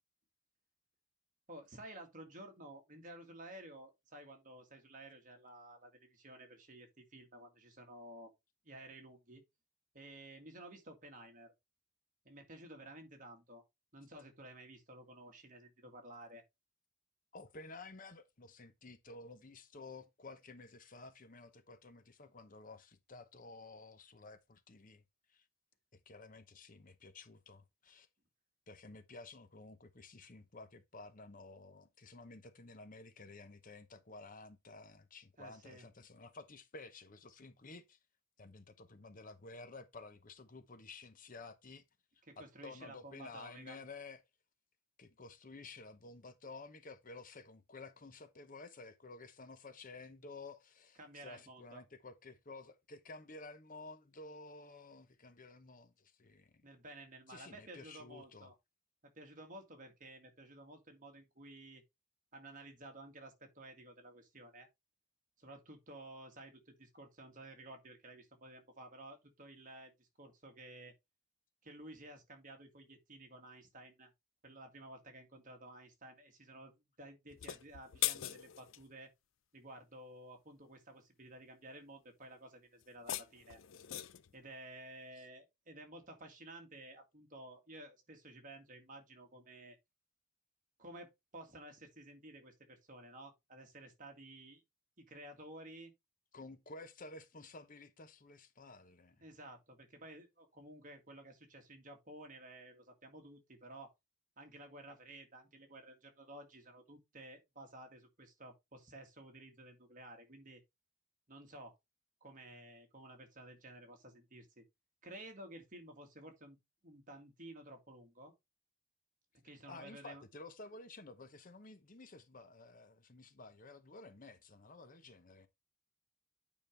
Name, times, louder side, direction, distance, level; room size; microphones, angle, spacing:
voice 1, 1.5-8.3 8.6-9.4 9.9-11.5 12.2-13.6 13.9-16.4 35.4-35.9 42.3-43.8 51.0-51.8 56.6-58.6 59.0-61.8 62.3-64.7 65.4-70.9 71.6-74.1 74.4-79.1 79.5-83.6 84.3-89.8 90.8-94.6 95.0-95.9 99.2-103.9 104.4-110.6 111.3-111.7 112.2-114.6 115.0-116.6 116.8-118.3 119.4-120.2, right 1 dB, 40° right, 2.1 m, -53 dB
voice 2, 17.3-25.0 25.3-25.5 26.1-28.1 28.7-38.0 38.4-41.8 42.4-44.2 45.0-56.7 57.3-58.5 96.3-99.2 119.7-125.5, left 3 dB, 40° left, 0.9 m, -53 dB
sound 1, 77.3-78.8 82.8-84.3, left 14 dB, 65° left, 0.5 m, -40 dB
9.2 x 5.2 x 3.3 m
head